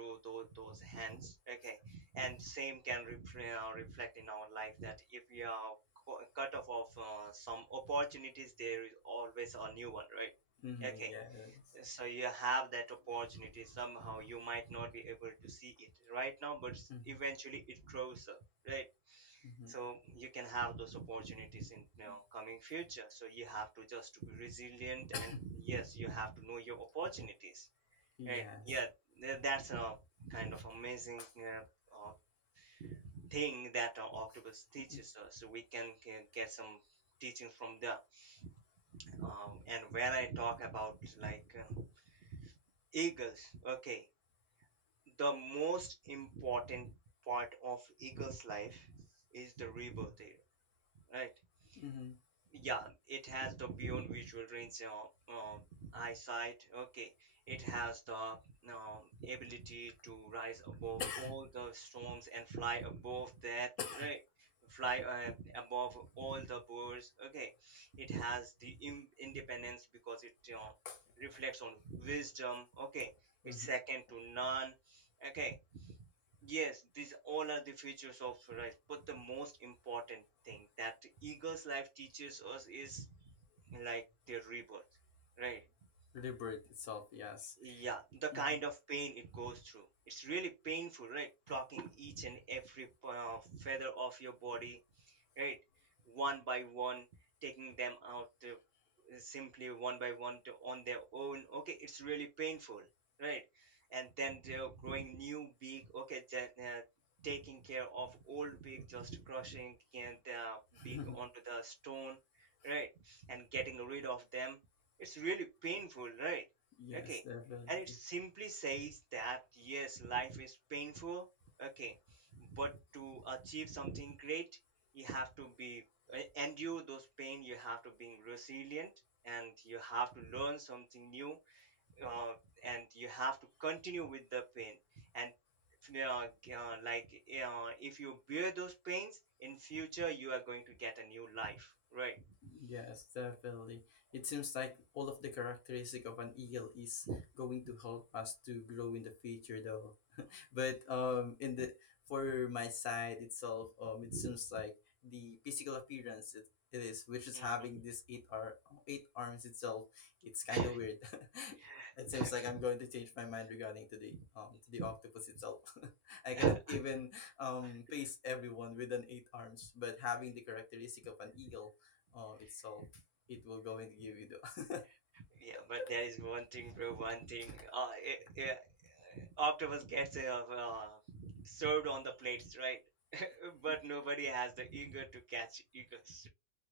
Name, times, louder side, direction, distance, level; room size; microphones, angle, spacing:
voice 1, 0.0-5.7 6.1-10.3 10.8-11.1 11.5-18.4 18.6-27.7 28.3-31.7 31.9-32.1 32.6-36.8 37.2-38.5 38.9-41.8 42.2-42.5 42.9-44.1 45.1-46.9 47.3-49.0 49.3-50.4 51.1-51.3 51.7-51.8 52.5-58.4 58.6-64.2 64.7-70.7 71.2-73.1 73.4-76.0 76.4-83.0 83.7-84.8 85.4-85.6 87.6-94.8 95.1-95.6 96.1-97.1 97.4-98.6 99.1-102.9 103.2-106.8 107.2-114.6 115.0-116.4 116.9-117.2 117.7-121.3 121.6-124.4 124.9-125.8 126.1-128.9 129.2-131.7 132.0-134.8 135.1-135.3 135.8-142.2 147.1-147.2 154.1-154.3 157.3-157.5 160.5-160.8 161.6-162.4 164.8-164.9 166.3-166.8 172.4-172.5 175.3-182.8 183.1-186.3, right 4 dB, 50° right, 0.8 m, -42 dB
voice 2, 10.6-11.5 16.9-17.2 19.4-19.8 22.1-22.2 25.1-25.4 28.2-28.6 31.2-31.3 34.8-35.0 51.8-52.2 61.0-61.4 63.8-64.1 70.8-71.0 73.4-73.7 86.1-87.9 88.3-88.6 110.8-111.2 116.8-117.7 142.4-147.1 147.4-154.7 155.0-156.4 156.7-161.6 162.0-165.0 165.4-172.8 173.3-174.9 175.5-175.9 177.5-177.6, left 6 dB, 85° left, 1.4 m, -43 dB
3.5 x 2.2 x 2.9 m
omnidirectional pair, 1.5 m